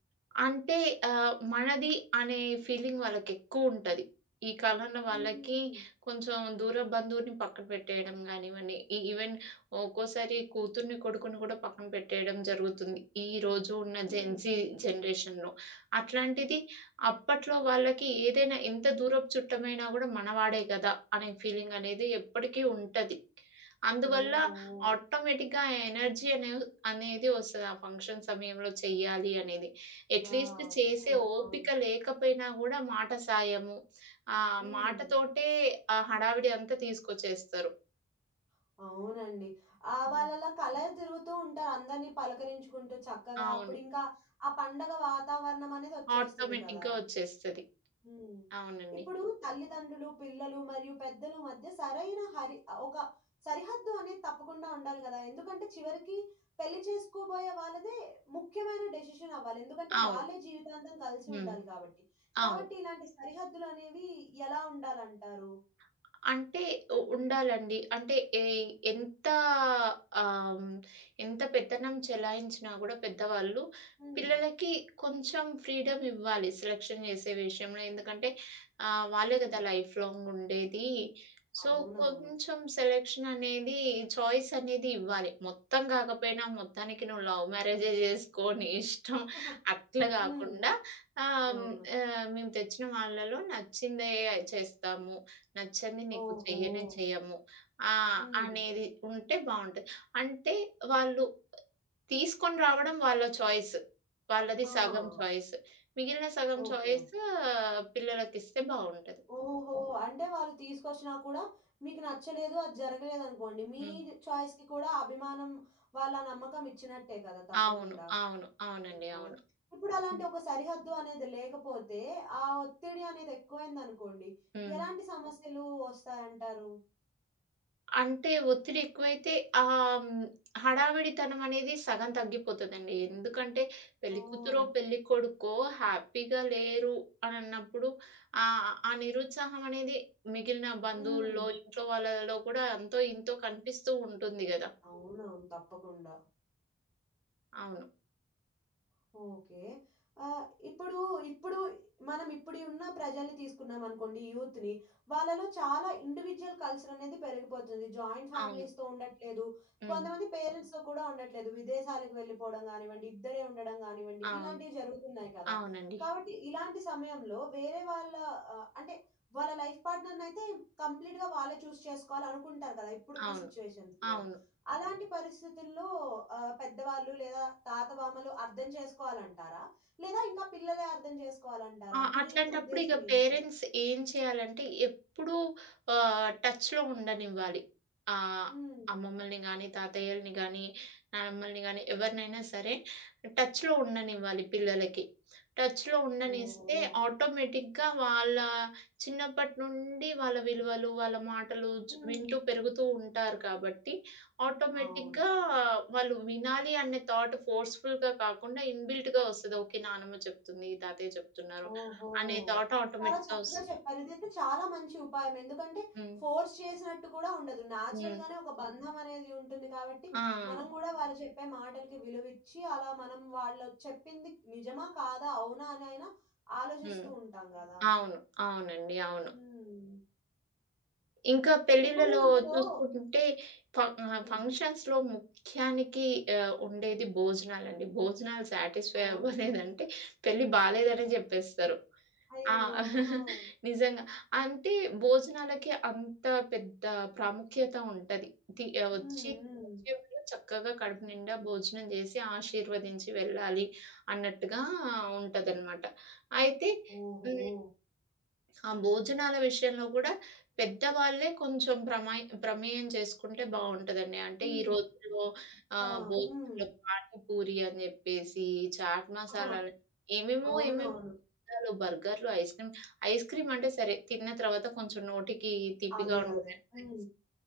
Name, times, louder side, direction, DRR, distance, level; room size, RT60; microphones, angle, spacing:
voice 1, 0.3-4.0 4.4-23.1 23.5-37.7 43.4-43.8 46.1-47.6 48.5-49.0 59.9-60.2 61.3-61.6 62.3-62.6 66.2-73.9 74.2-96.2 96.5-101.3 102.1-103.8 104.3-109.1 113.8-114.0 117.5-119.4 120.1-120.2 124.5-124.8 127.9-130.3 130.5-144.7 147.5-147.8 158.3-158.6 159.8-160.0 164.2-164.6 165.5-166.0 173.2-173.5 174.0-174.4 181.9-184.9 185.2-187.6 188.1-188.5 188.9-193.1 193.4-195.0 195.3-211.1 211.4-213.6 216.0-216.2 217.9-218.2 220.1-220.7 226.8-227.1 227.8-229.3 231.2-235.2 235.5-241.8 242.4-248.3 248.6-249.3 249.9-257.0 257.2-257.5 258.6-266.3 266.6-267.0 267.3-269.7 270.1-270.9 271.5-276.4, right 3 dB, 65° right, 7 dB, 0.4 m, -33 dB
voice 2, 5.1-5.8 14.0-14.4 24.0-24.9 30.2-31.6 34.6-35.1 38.8-44.1 44.4-47.0 48.0-48.5 48.9-53.1 53.4-56.2 56.6-61.9 62.4-65.6 74.0-74.3 79.2-79.5 81.6-82.3 89.4-89.5 90.2-90.6 91.5-91.8 96.1-96.9 98.2-98.6 104.6-105.2 106.5-107.0 109.3-111.5 111.8-115.6 115.9-118.1 118.9-119.3 119.7-124.3 124.7-126.8 134.1-134.6 140.9-141.5 144.8-146.2 149.1-149.8 150.2-154.8 155.1-159.6 159.9-165.5 166.0-169.0 169.3-174.2 174.7-179.7 180.0-183.2 188.5-188.9 196.3-196.9 201.9-202.3 204.8-205.2 211.6-212.6 213.0-215.9 216.2-220.1 220.4-226.1 226.5-227.9 229.3-230.0 232.0-232.8 234.2-234.4 238.9-239.6 240.8-241.0 242.3-243.4 248.9-249.9 256.9-257.7 264.4-264.7 265.8-266.7 269.3-269.6 270.4-271.1 275.9-277.0, equal, 5° right, -9 dB, 0.8 m, -40 dB
3.1 x 2.1 x 2.3 m, 0.29 s
head